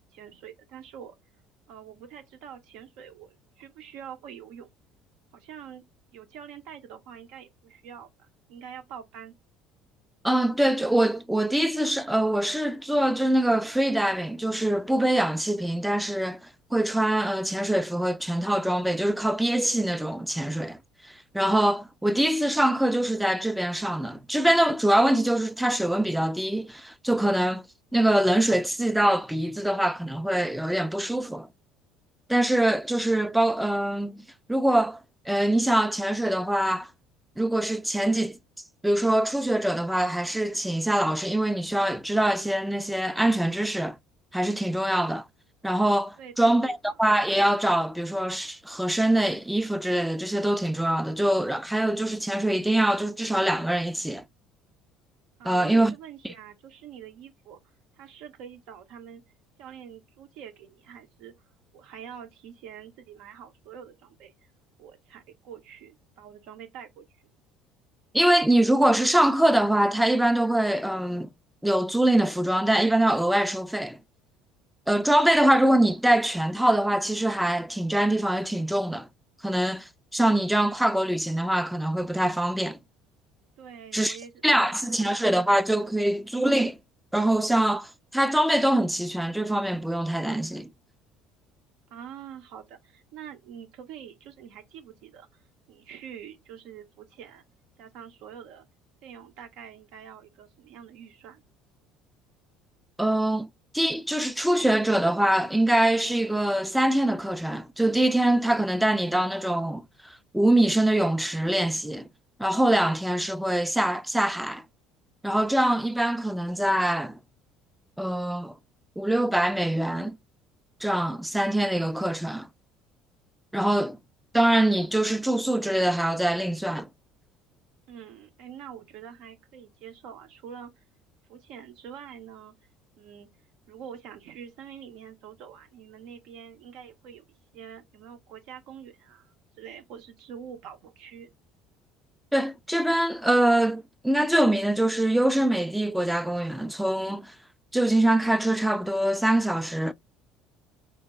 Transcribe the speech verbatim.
潜水的，但是我呃我不太知道潜水我需不需要会游泳，好像有教练带着的话应该也不需要吧，应该要报班。嗯，对，就我我第一次是呃，我是做就是那个 free diving，就是不背氧气瓶，但是会穿呃潜水服和全套装备，就是靠憋气那种潜水。然后我第一次上课就是在这边上的，这边的主要问题就是它水温比较低，就可能那个冷水刺激到鼻子的话，可能会有点不舒服。但是就是包嗯、如果呃你想潜水的话，如果是前几，比如说初学者的话，还是请一下老师，因为你需要知道一些那些安全知识，还是挺重要的。然后对对装备的话，也要找，比如说是合身的衣服之类的，这些都挺重要的。就还有就是潜水一定要就是至少两个人一起，啊，呃，因为我想问一下，就是你的衣服，它是可以找他们教练租借给你，还是我还要提前自己买好所有的装备，我才过去把我的装备带过去？因为你如果是上课的话，他一般都会嗯有租赁的服装，但一般都要额外收费。呃，装备的话，如果你带全套的话，其实还挺占地方，也挺重的。可能像你这样跨国旅行的话，可能会不太方便。对，只是我也是这样一次潜水的话，就可以租赁，然后像它装备都很齐全，这方面不用太担心。啊，好的，那你可不可以，就是你还记不记得你去就是浮潜加上所有的费用，大概应该要一个什么样的预算？嗯，第一就是初学者的话，应该是一个三天的课程。就第一天，他可能带你到那种五米深的泳池练习，然后后两天是会下下海，然后这样一般可能在呃五六百美元这样三天的一个课程。然后当然你就是住宿之类的还要再另算。嗯，哎，那我觉得还可以接受啊。除了浮潜之外呢，嗯，如果我想去森林里面走走啊，你们那边应该也会有一些，有没有国家公园啊之类，或者是植物保护区？对，这边呃，应该最有名的就是优胜美地国家公园，从旧金山开车差不多三个小时。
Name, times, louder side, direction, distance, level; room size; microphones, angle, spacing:
voice 1, 0.1-1.2 1.7-4.7 5.3-5.8 6.1-9.3 46.2-47.0 55.4-57.6 58.0-59.2 59.6-61.3 61.7-64.3 64.8-67.2 83.6-85.2 91.9-95.3 95.7-97.4 97.8-98.7 99.0-101.4 127.9-130.8 131.3-132.5 133.0-133.3 133.7-137.2 137.5-141.3, right 8 dB, 70° right, 0.6 m, -45 dB
voice 2, 10.2-20.8 21.0-27.6 27.9-31.5 32.3-35.0 35.3-36.9 37.4-38.4 38.8-44.0 44.3-45.2 45.6-54.2 55.4-55.9 56.2-56.3 68.1-71.3 71.6-74.0 74.9-79.1 79.4-82.8 83.9-84.2 84.4-86.8 87.1-90.7 103.0-103.5 103.7-112.1 112.4-114.6 115.2-117.2 118.0-118.5 119.0-120.2 120.8-122.5 123.5-124.0 124.3-126.9 142.3-147.3 147.7-149.9, right 1 dB, 5° right, 0.4 m, -24 dB
3.1 x 2.0 x 3.3 m
hypercardioid pair, 70°, 0 cm